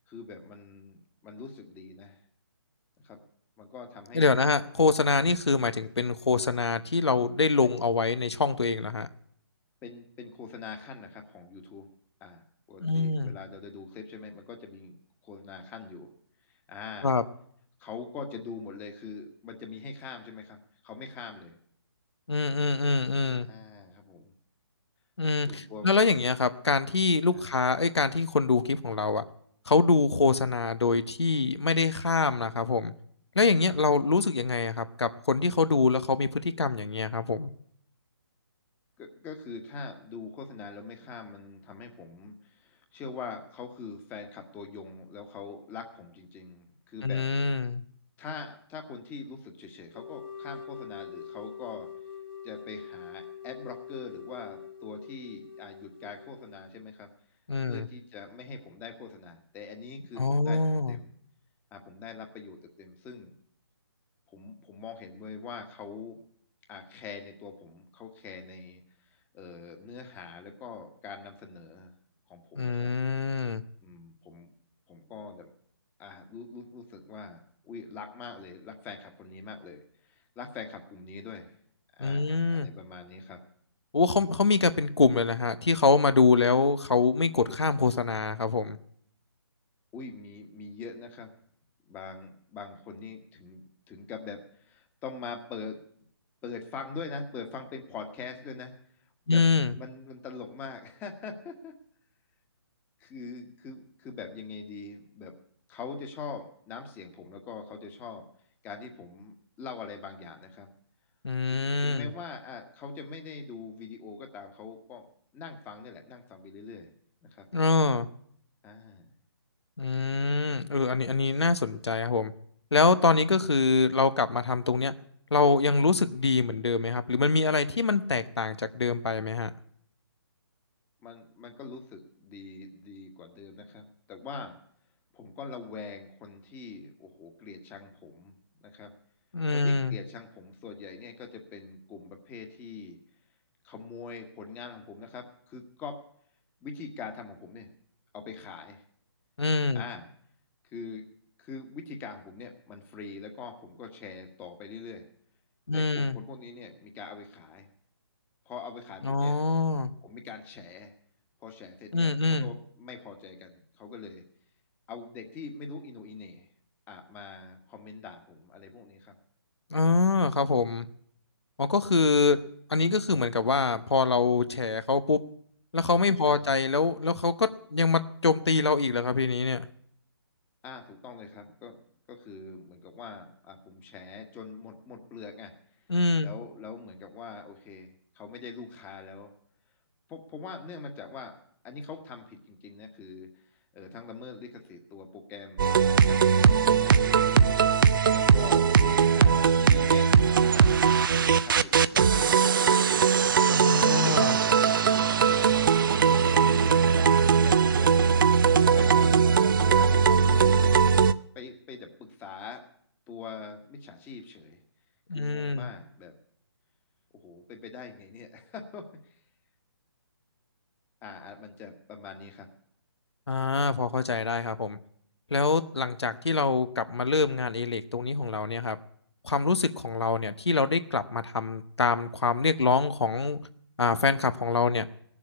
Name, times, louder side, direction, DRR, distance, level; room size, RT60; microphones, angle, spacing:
voice 1, 0.1-2.2 3.0-3.2 3.6-4.4 7.6-7.7 9.8-11.9 12.2-12.4 12.7-15.0 15.2-16.1 16.5-17.2 17.8-20.6 20.8-21.6 23.4-24.3 25.5-25.9 27.3-27.6 39.0-47.5 48.2-51.9 52.4-57.1 57.7-61.1 61.7-63.3 64.3-66.2 66.7-68.8 69.3-71.9 72.3-72.9 73.8-74.5 74.9-75.5 76.0-81.5 82.0-83.4 89.9-91.3 91.9-95.8 96.4-98.7 99.3-99.4 99.7-101.7 103.0-105.3 105.7-108.2 108.6-110.7 111.5-115.0 115.3-116.9 117.2-117.4 118.6-119.1 131.0-134.6 135.1-138.3 138.6-138.9 139.5-143.0 143.6-146.0 146.6-147.7 148.1-148.8 149.7-150.1 150.6-151.0 151.4-155.0 155.7-157.7 158.4-159.4 160.0-160.9 161.4-164.2 164.9-166.5 166.9-169.1 172.3-172.4 176.2-176.6 180.6-181.8 182.1-185.5 186.2-189.3 190.1-191.4 191.6-197.5 198.1-201.0 201.3-202.9 203.8-204.1 205.1-205.4 206.1-208.2 208.7-210.8 211.3-212.6 213.1-214.6 215.1-216.1 217.2-219.2 221.0-222.5, left 5 dB, 15° left, 5 dB, 1.5 m, -43 dB
voice 2, 4.1-9.1 12.8-13.3 17.0-17.2 22.3-23.5 25.2-29.2 29.7-32.9 33.3-37.5 47.0-47.8 57.5-57.9 60.2-61.0 72.6-73.6 82.0-82.7 83.9-88.8 99.3-99.7 111.2-112.1 117.5-118.1 119.8-122.3 122.7-124.9 125.3-129.5 139.3-140.0 149.4-149.8 155.7-156.2 159.0-159.9 161.9-162.5 169.7-170.9 171.6-172.4 172.7-175.2 175.7-179.7 185.9-186.3 203.5-204.4 215.1-215.7 223.3-224.8 225.3-228.8 229.2-233.4 233.8-234.9, left 4 dB, 85° left, 12 dB, 1.1 m, -25 dB
sound 1, 49.9-56.7, left 8 dB, 55° left, 2.2 m, -44 dB
sound 2, 195.6-211.1, right 6 dB, 55° right, 0.6 m, -20 dB
17.5 x 7.3 x 9.6 m, 0.64 s
hypercardioid pair, 150°, 14 cm